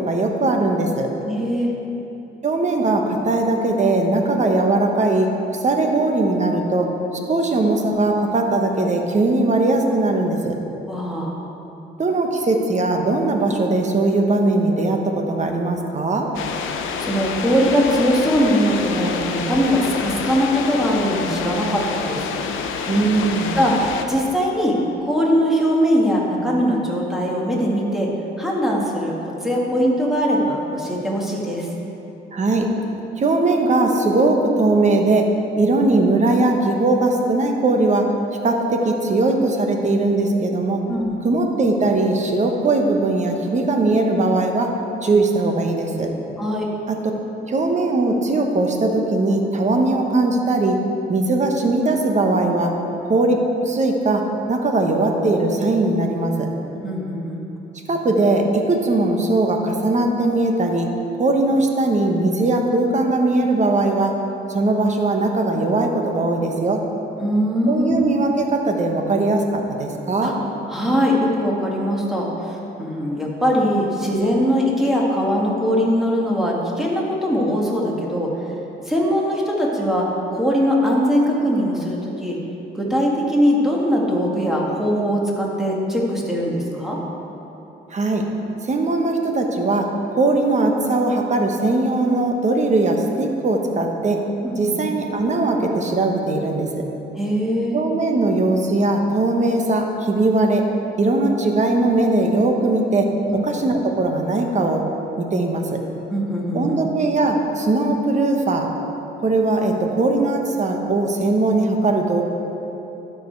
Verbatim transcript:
がよくあるんです。へえ。表面が硬いだけで中が柔らかい腐れ氷になると、少し重さがかかっただけで急に割れやすくなるんです。わあ。どの季節やどんな場所でそういう場面に出会ったことがありますか？その氷が強そうに見えても中身がスカスカなことがあるのに知らなかったです。うーん。が実際に氷の表面や中身の状態を目で見て判断するコツやポイントがあれば教えてほしいです。はい。表面がすごく透明で、色にムラや気泡が少ない氷は比較的強いとされているんですけども、うん。曇っていたり白っぽい部分やひびが見える場合は注意した方がいいです。はい。あと、表面を強く押した時にたわみを感じたり、水が染み出す場合は、氷が薄いか中が弱っているサインになります。うんうんうん。近くでいくつもの層が重なって見えたり、氷の下に水や空間が見える場合は、その場所は中が弱いことが多いですよ。うーこういん。う見分け方で分かりやすかったですあ、か？はい、よくわかりました。うん、やっぱり自然の池や川の氷に乗るのは危険なことも多そうだけど、専門の人たちは氷の安全確認をするとき、具体的にどんな道具や方法を使ってチェックしてるんですか？はい。専門の人たちは氷の厚さを測る専用のドリルやスティックを使って実際に穴を開けて調べているんです。へえ。表面の様子や透明さ、ひび割れ、色の違いも目でよく見ておかしなところがないかを見ています。うんうんうんうん。温度計やスノープルーファー、これは、えっと、氷の厚さを専門に測る道具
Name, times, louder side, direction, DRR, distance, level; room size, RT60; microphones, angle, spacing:
voice 1, 0.1-1.1 2.4-6.9 7.3-10.5 12.0-16.3 22.9-23.6 32.3-32.7 33.2-35.3 35.6-38.1 38.4-40.8 41.2-44.7 45.0-46.1 46.9-47.0 47.5-50.8 51.1-52.7 53.1-53.4 53.6-56.5 57.9-60.9 61.2-64.1 64.5-66.8 67.7-70.3 87.9-88.2 88.6-89.9 90.1-94.2 94.6-96.7 97.7-100.6 101.0-103.1 103.4-104.8 105.2-105.8 106.5-108.7 109.2-112.2, right 2 dB, 35° right, 2 dB, 1.1 m, -20 dB
voice 2, 1.2-1.7 7.1-7.2 10.9-11.3 16.6-28.1 28.4-29.1 29.4-31.7 40.9-41.2 46.4-46.7 52.9-53.0 56.7-57.4 67.2-68.0 70.2-70.3 70.7-78.3 78.9-82.4 82.8-87.0 94.4-94.8 97.2-97.8 103.3-103.5 106.1-106.8, equal, ahead, -4 dB, 1.8 m, -21 dB
sound 1, 16.3-24.0, left 6 dB, 85° left, 0.6 m, -27 dB
12.0 x 5.0 x 4.6 m, 3.0 s
cardioid pair, 90°, 20 cm